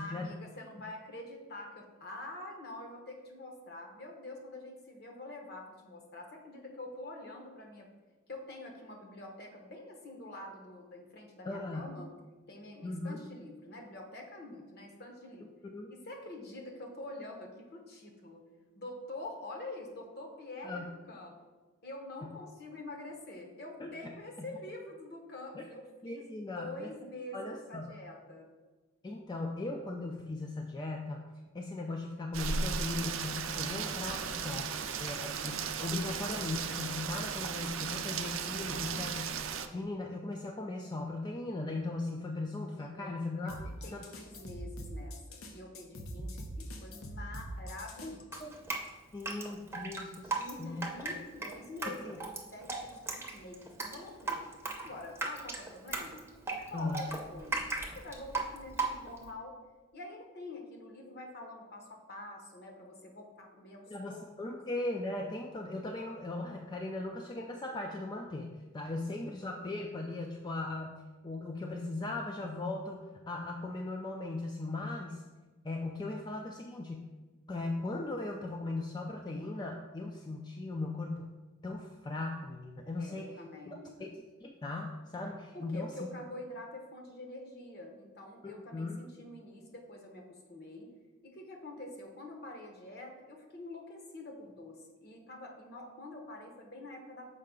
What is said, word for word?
Amiga, você não vai acreditar que eu... Ai, não, eu vou ter que te mostrar. Meu Deus, quando a gente se vê, eu vou levar para te mostrar. Você acredita que eu tô olhando para minha... Que eu tenho aqui uma biblioteca bem assim do lado, do, da, em frente da minha cama. Tem minha, minha estante de livro, né? Biblioteca muito, né? Estante de livro. E você acredita que eu tô olhando aqui pro título? Doutor, olha isso, doutor Pierre Ducan. Eu não consigo emagrecer. Eu tenho esse livro do Ducan. Eu fiz Menina, dois meses essa dieta. Então, eu quando eu fiz essa dieta, esse negócio de ficar comendo proteína, eu vou entrar é, obrigatoriamente, tá naquela coisa, menina, eu comecei a comer só proteína, né? Então, assim, foi presunto, foi a carne, foi pra... Eu fiquei três meses nessa, e eu perdi vinte quilos, foi maravilhoso. Meu Deus do céu. Agora, ah, vai falando passo a passo, né, pra você voltar a comer o Pra seu. você manter, né? Tem todo... Eu também, eu, Karina, eu nunca cheguei nessa parte do manter, tá? Eu sempre já perco ali, tipo, a, o, o que eu precisava, já volto a, a comer normalmente, assim. Mas é, o que eu ia falar é o seguinte: é, quando eu tava comendo só proteína, eu sentia o meu corpo tão fraco, menina. Eu não É, eu sei, eu não também. sei explicar, sabe? Por quê? Então, Porque o assim, carboidrato é fonte de energia. Então, eu também uhum, senti no início, depois eu me acostumei. E o que que aconteceu? Quando eu parei a dieta, eu fiquei enlouquecida por doce. E, tava, e no- quando eu parei, foi bem na época da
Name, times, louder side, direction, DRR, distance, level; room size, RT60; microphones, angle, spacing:
voice 1, 0.0-7.9 8.3-12.1 12.5-15.5 15.9-18.4 18.7-21.4 21.8-28.5 42.8-43.1 43.4-48.2 48.4-48.6 50.3-54.5 54.8-56.3 56.7-59.6 59.9-64.3 83.0-84.1 85.5-90.9 91.2-97.4, left 2 dB, 50° left, 2 dB, 1.0 m, -46 dB
voice 2, 11.5-11.9 12.8-13.2 15.7-15.9 20.6-20.8 22.2-22.3 23.8-24.1 24.4-24.5 25.5-25.6 26.0-26.9 27.3-27.9 29.0-31.3 31.5-43.6 43.9-44.0 46.2-46.3 48.0-48.1 48.4-48.5 49.1-50.9 51.9-52.2 56.7-57.0 63.9-75.2 75.6-77.1 77.5-81.3 81.6-83.4 83.7-86.1 88.4-89.0, left 2 dB, 20° left, 2 dB, 0.3 m, -38 dB
Rain, 32.3-39.7, right 6 dB, 65° right, 0.4 m, -36 dB
sound 1, 43.5-48.4, equal, 75° left, 0.7 m, -43 dB
Drip, 48.3-59.3, right 3 dB, 10° right, 0.6 m, -37 dB
6.5 x 4.8 x 3.7 m, 1.3 s
head